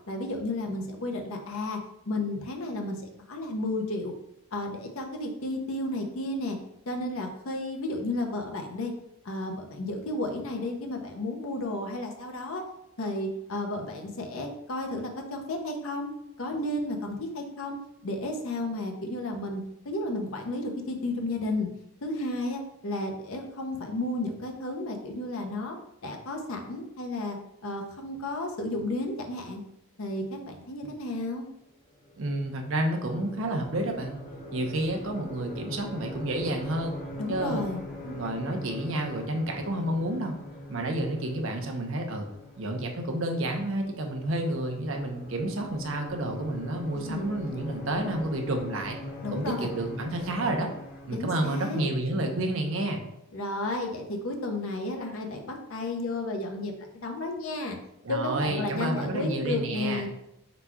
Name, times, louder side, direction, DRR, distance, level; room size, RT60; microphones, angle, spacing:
voice 1, 0.1-1.8 2.1-4.2 4.5-6.6 6.9-8.9 9.2-12.6 13.0-16.1 16.4-17.8 18.0-21.7 22.0-25.8 26.0-27.4 27.6-29.6 30.0-31.5 37.2-37.8 47.0-47.3 49.2-49.7 51.1-51.9 53.3-57.8 58.1-60.1, left 2 dB, 65° left, 3 dB, 0.6 m, -32 dB
sound 1, 32.0-51.5, left 1 dB, 40° left, 1.1 m, -42 dB
voice 2, 32.2-34.2 34.5-37.0 37.3-37.6 38.0-40.4 40.7-42.3 42.6-49.0 49.3-50.7 51.1-53.0 58.0-60.0, right 1 dB, 60° right, 3 dB, 0.6 m, -30 dB
3.9 x 2.3 x 4.5 m, 0.84 s
head